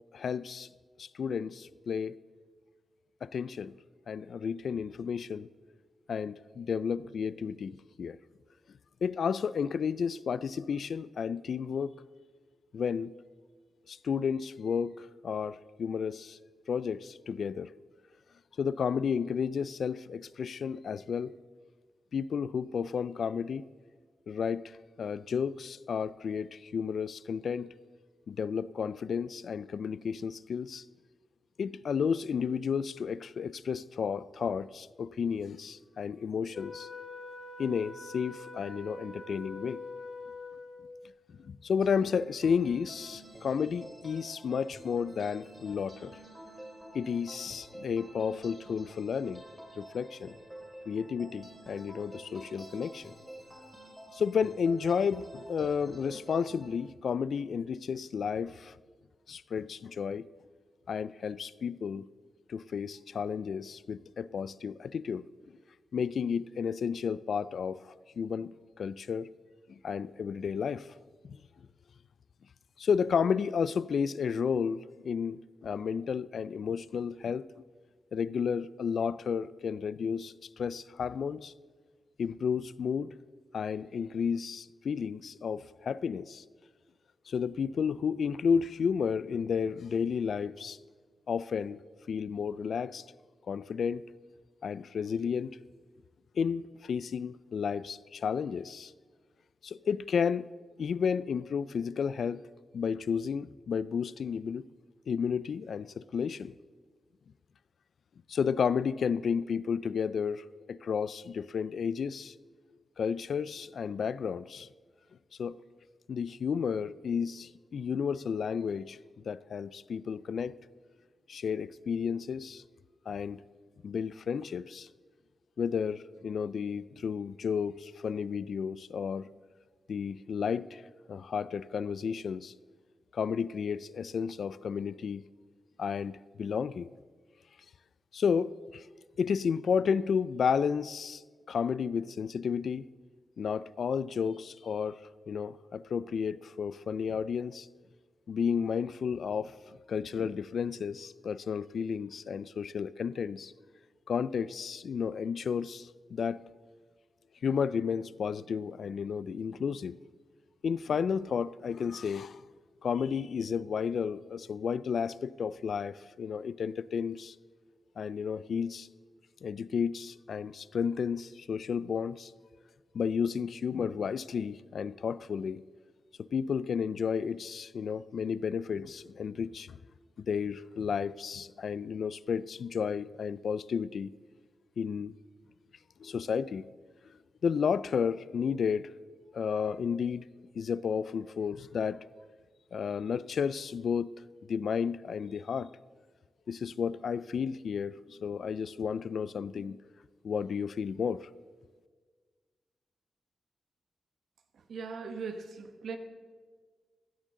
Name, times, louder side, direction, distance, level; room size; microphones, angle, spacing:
voice 1, 0.1-0.7 1.0-2.1 3.2-3.7 4.1-5.5 6.1-8.2 9.0-11.9 12.7-13.1 13.9-16.4 16.7-17.7 18.6-21.3 22.1-23.6 24.3-27.7 28.3-30.8 31.6-36.9 37.6-39.8 41.3-46.2 46.9-49.4 49.8-50.3 50.9-53.1 54.1-58.7 59.3-60.3 60.9-62.1 62.5-65.3 65.9-69.3 69.7-70.9 71.2-71.4 72.8-77.5 78.1-81.5 82.2-83.1 83.5-86.4 87.3-90.8 91.3-91.8 92.1-93.0 93.5-94.0 94.6-95.6 96.4-98.9 99.6-100.5 100.8-102.4 102.7-104.6 105.1-106.5 108.3-112.3 113.0-114.7 115.4-115.6 116.1-119.0 119.2-120.6 121.3-122.6 123.1-123.4 123.8-124.9 125.6-129.3 129.9-130.8 131.1-132.5 133.1-135.2 135.8-136.9 138.1-138.9 139.2-141.2 141.5-142.9 143.4-147.7 148.3-153.5 154.1-156.4 157.4-160.0 160.6-162.4 162.8-167.4 168.0-168.9 169.4-172.3 172.9-175.6 176.2-179.8 180.3-184.1 184.8-185.1 186.0-186.7 187.4-188.9 189.3-190.2 190.5-192.0 192.7-194.1 194.5-195.7 196.5-199.8 200.2-201.3, left 6 dB, 65° left, 0.3 m, -32 dB
Wind instrument woodwind instrument, 36.5-40.9, left 2 dB, 35° left, 2.5 m, -44 dB
sound 1, 42.0-56.7, right 1 dB, 5° right, 2.3 m, -49 dB
voice 2, 204.7-206.0, right 5 dB, 85° right, 1.1 m, -39 dB
15.5 x 14.0 x 3.7 m
wide cardioid pair, 165°, 0 cm